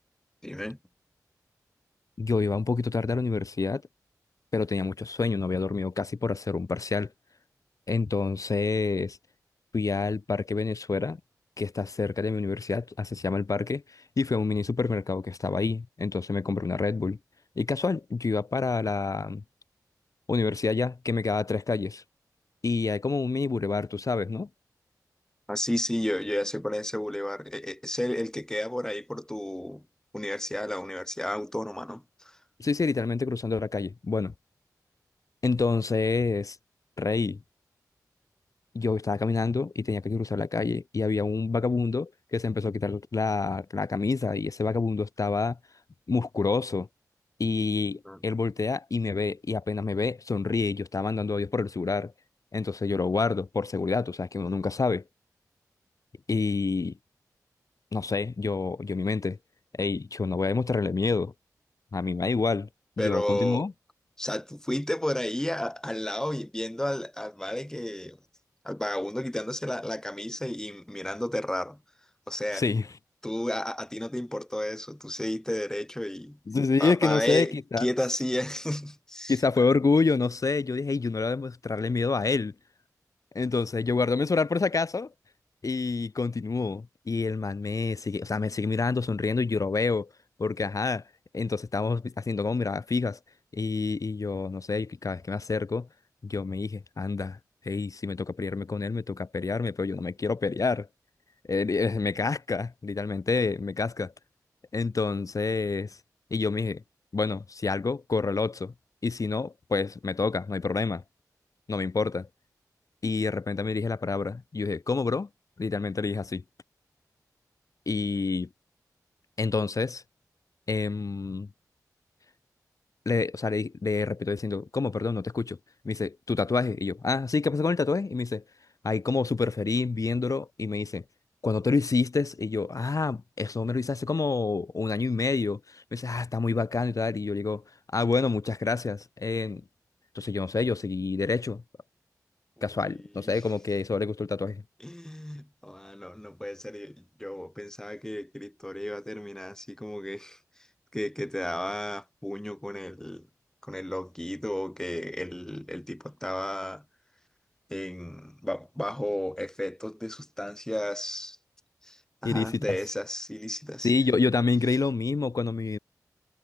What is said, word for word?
Dime. Yo iba un poquito tarde a la universidad, pero tenía mucho sueño, no había dormido casi por hacer un parcial. Entonces fui al Parque Venezuela, que está cerca de mi universidad, así se llama el parque, y fui a un mini supermercado que estaba ahí. Entonces me compré una Red Bull. Y casual, yo iba para la universidad ya, que me quedaba a tres calles. Y hay como un mini bulevar, tú sabes, ¿no? Ah, sí, sí, yo, yo ya sé cuál es ese bulevar. E- e- Es el, el que queda por ahí por tu universidad, la Universidad Autónoma, ¿no? Sí, sí, literalmente cruzando la calle. Bueno, entonces, rey. Yo estaba caminando y tenía que cruzar la calle y había un vagabundo que se empezó a quitar la, la camisa y ese vagabundo estaba musculoso y Ah. él voltea y me ve y apenas me ve sonríe y yo estaba mandando a Dios por el celular. Entonces yo lo guardo por seguridad, tú sabes que uno nunca sabe. Y no sé, yo, yo en mi mente, hey, yo no voy a demostrarle miedo, a mí me da igual. Yo Pero, o continúo. sea, tú fuiste por ahí a- al lado y viendo al, al vale que, al vagabundo quitándose la, la camisa y mirándote raro. O sea, Sí, tú, a, a ti no te importó eso, tú seguiste derecho y sí, sí, es que papá, no sé, eh, quizá. quieta así. eh. Quizá fue orgullo, no sé. Yo dije, "Ey, yo no le voy a mostrarle miedo a él". Entonces yo guardo mi celular por si acaso y continúo. Y el man me sigue, o sea, me sigue mirando, sonriendo y yo lo veo. Porque, ajá, entonces estamos haciendo como miradas fijas. Y, y yo, no sé, y cada vez que me acerco, yo me dije, anda, hey, si me toca pelearme con él, me toca pelearme, pero yo no me quiero pelear. Él- él me casca, literalmente me casca. Entonces, y yo me dije, bueno, si algo, corre el Otso. Y si no, pues me toca, no hay problema, no me importa. Y de repente me dirige la palabra. Y yo dije, ¿cómo, bro? Literalmente le dije así. Y entonces, em, le, o sea, le, le repito diciendo, ¿cómo? Perdón, no te escucho. Me dice, ¿tu tatuaje? Y yo, ah, sí, ¿qué pasó con el tatuaje? Y me dice, ahí como súper feliz viéndolo. Y me dice, ¿cuándo te lo hiciste? Y yo, ah, eso me lo hice hace como un año y medio. Me dice, ah, está muy bacano y tal. Y yo le digo, ah, bueno, muchas gracias. Em, entonces yo no sé, yo seguí derecho, casual. No sé, como que eso le gustó el tatuaje. Ah, no, no puede ser. Yo pensaba que, que la historia iba a terminar así como que, que, que te daba puño con el, con el loquito o que el, el tipo estaba en, ba- bajo efectos de sustancias, ajá, de Ilícitas. esas ilícitas. Sí, yo, yo también creí lo mismo cuando me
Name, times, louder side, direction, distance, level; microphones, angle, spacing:
voice 1, 0.4-0.8 25.5-29.8 30.1-32.4 48.0-48.2 63.0-63.7 64.2-68.2 68.6-71.8 72.3-72.7 73.2-76.4 76.8-79.4 144.8-150.4 150.9-153.3 153.6-156.8 157.7-161.4 161.8-163.9, left 1 dB, 10° left, 2.4 m, -32 dB
voice 2, 2.2-3.8 4.5-7.1 7.9-9.2 9.7-11.2 11.6-17.2 17.6-19.4 20.3-22.0 22.6-24.5 32.6-34.3 35.4-36.6 37.0-37.4 38.7-45.6 46.1-46.9 47.4-52.1 52.5-55.0 56.3-56.9 57.9-59.4 59.8-61.3 61.9-62.7 63.0-63.7 72.5-72.9 76.5-77.5 77.7-77.9 79.3-82.5 83.3-85.1 85.6-90.1 90.4-91.0 91.3-93.2 93.5-95.9 96.2-97.4 97.6-100.9 101.5-104.1 104.7-106.0 106.3-106.8 107.1-108.7 109.0-111.0 111.7-112.3 113.0-115.3 115.6-116.4 117.9-118.5 119.4-120.0 120.7-121.5 123.1-125.6 125.8-128.4 128.8-131.0 131.4-137.6 137.9-139.6 140.1-141.6 142.6-144.6 162.2-162.8 163.8-165.8, left 4 dB, 55° left, 2.2 m, -28 dB
cardioid pair, 65°, 7 cm